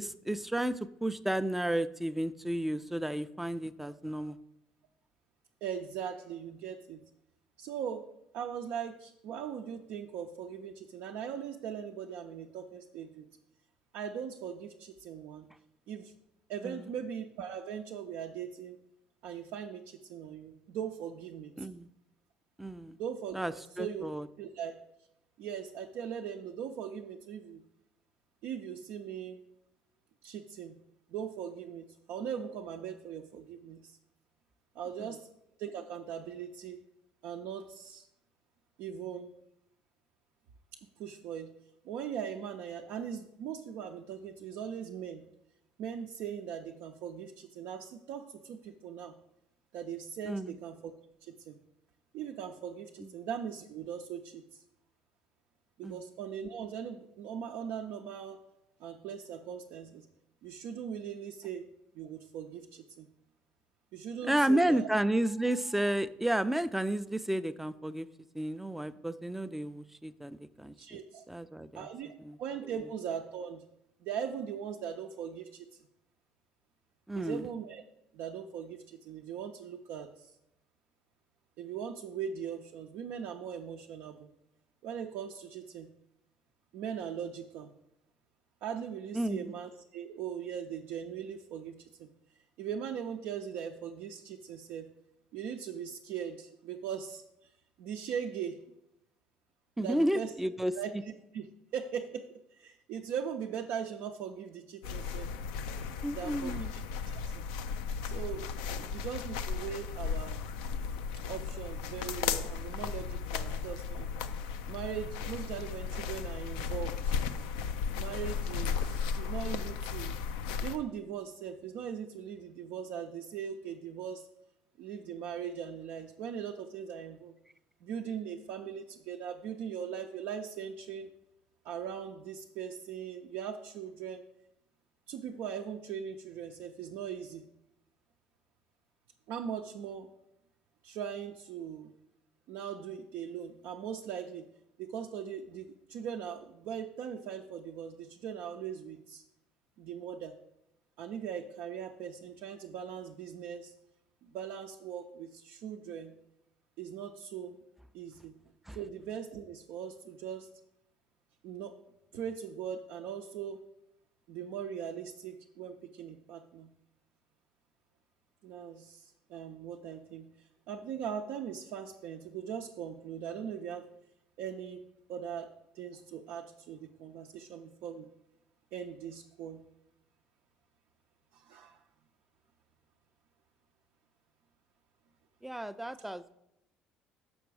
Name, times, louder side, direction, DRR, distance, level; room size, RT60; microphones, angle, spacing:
voice 1, 0.0-4.4 16.6-16.9 21.6-21.9 22.6-23.0 23.3-24.3 50.3-50.6 53.0-53.1 55.8-56.0 64.3-68.1 68.3-71.0 71.3-71.9 72.2-72.4 77.1-77.4 89.1-89.5 99.8-101.0 106.0-106.8 158.7-158.8 185.4-186.4, right 1 dB, 5° right, 12 dB, 0.4 m, -32 dB
voice 2, 5.6-7.0 7.6-8.0 8.3-13.2 13.9-15.5 15.9-16.1 16.5-18.8 19.2-21.7 23.0-24.1 24.4-24.7 25.4-27.6 28.4-29.4 30.2-30.8 31.1-34.0 34.7-35.3 35.6-36.8 37.2-38.1 38.8-39.3 40.7-41.5 41.8-45.2 45.8-49.1 49.7-50.9 51.2-51.6 52.1-54.6 55.8-58.4 58.8-60.1 60.4-61.6 61.9-63.1 63.9-64.9 70.8-71.3 71.7-73.6 74.0-75.9 77.1-77.8 78.1-80.3 81.6-84.3 84.8-85.9 86.7-87.7 88.6-92.1 92.6-94.9 95.3-97.5 97.8-98.6 99.8-100.3 100.8-101.5 101.7-102.2 102.6-105.3 106.1-106.6 107.0-107.4 108.0-110.4 111.3-114.1 114.7-117.2 118.0-120.2 120.6-124.3 124.8-127.4 127.8-131.1 131.6-134.2 135.1-137.4 139.3-140.1 140.8-141.9 142.5-144.5 144.8-149.2 149.8-150.3 151.0-153.7 154.3-156.1 156.8-157.6 157.9-158.3 158.7-160.5 161.4-161.7 162.1-163.6 164.3-166.7 168.4-173.9 174.4-174.8 175.1-175.5 175.7-178.1 178.7-179.6 181.3-181.8, right 8 dB, 70° right, 3 dB, 0.5 m, -40 dB
sound 1, 104.8-120.8, left 6 dB, 85° left, 0.4 m, -35 dB
7.0 x 5.9 x 4.7 m, 0.86 s
hypercardioid pair, 65°, 4 cm